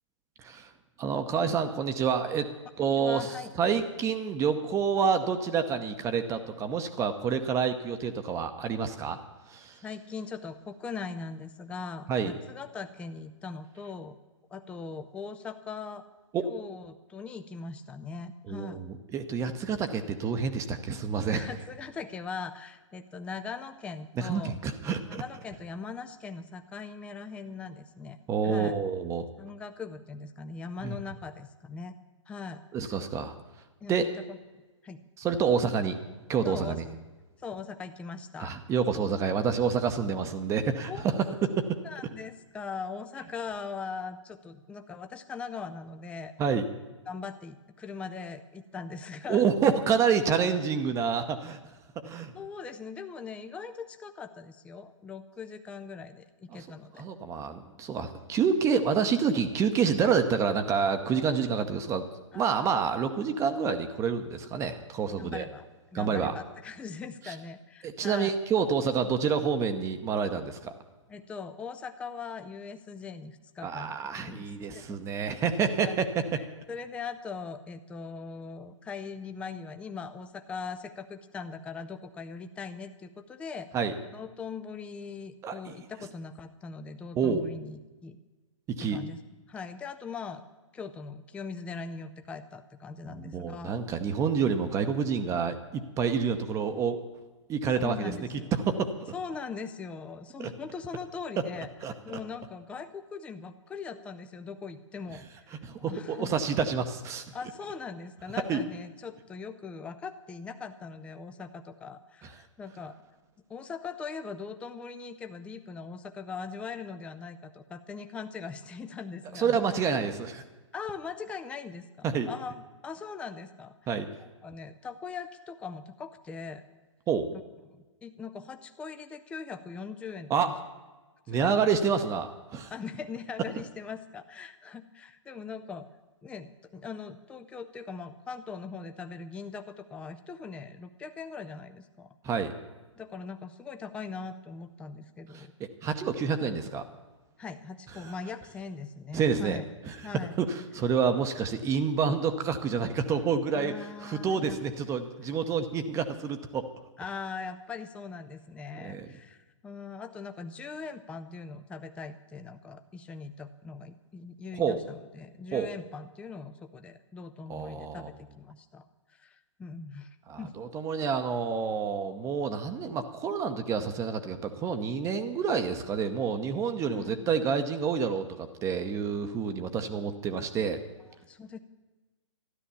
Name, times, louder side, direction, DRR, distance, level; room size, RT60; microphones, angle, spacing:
voice 1, 0.4-0.7 1.0-2.5 2.8-3.3 3.6-9.2 9.5-9.8 12.1-12.3 16.3-16.5 18.5-21.5 24.2-25.2 28.3-29.3 30.8-31.0 32.7-33.3 33.9-34.1 35.2-36.0 36.3-36.8 38.4-41.8 46.4-46.6 49.3-51.6 52.0-52.3 56.5-56.7 56.9-62.1 62.3-65.4 65.9-66.3 67.2-67.3 67.8-70.7 73.6-76.1 83.7-83.9 85.4-85.7 87.1-87.4 88.7-89.0 93.1-97.1 97.5-98.1 98.5-98.9 100.4-100.5 101.8-102.2 105.6-107.2 108.5-108.6 119.3-120.4 122.0-122.3 123.9-124.1 127.1-127.3 130.3-130.5 131.3-132.7 142.2-142.5 145.3-145.5 145.8-146.8 148.0-148.1 149.1-149.6 149.8-153.7 154.0-156.7 158.8-159.1 164.6-164.8 165.5-165.7 167.5-168.1 170.3-180.8, right 6 dB, 15° right, 8 dB, 0.8 m, -28 dB
voice 2, 3.0-3.5 9.8-14.2 14.5-16.0 16.4-18.8 21.3-24.6 25.1-28.2 28.4-28.8 29.4-32.0 32.3-32.6 33.8-34.4 34.8-35.0 36.4-36.8 37.4-38.6 40.9-41.4 41.8-46.3 47.1-49.4 52.3-57.1 62.3-62.8 65.2-65.7 65.9-68.4 71.1-75.0 75.3-75.4 75.8-76.0 76.3-83.7 84.1-88.2 88.8-89.2 89.5-90.4 90.7-93.8 97.8-98.5 99.1-101.7 102.0-105.5 105.8-106.3 107.3-113.0 113.5-119.6 120.7-123.7 124.2-126.6 127.7-130.5 131.3-131.5 132.7-135.9 136.2-142.1 143.0-145.5 147.4-149.7 150.0-150.3 153.5-154.6 157.0-168.8 169.1-170.5 176.9-177.3 181.2-181.6, left 5 dB, 5° left, 8 dB, 0.5 m, -41 dB
13.0 x 11.0 x 7.0 m, 1.2 s
figure-of-eight pair, 125°, 17 cm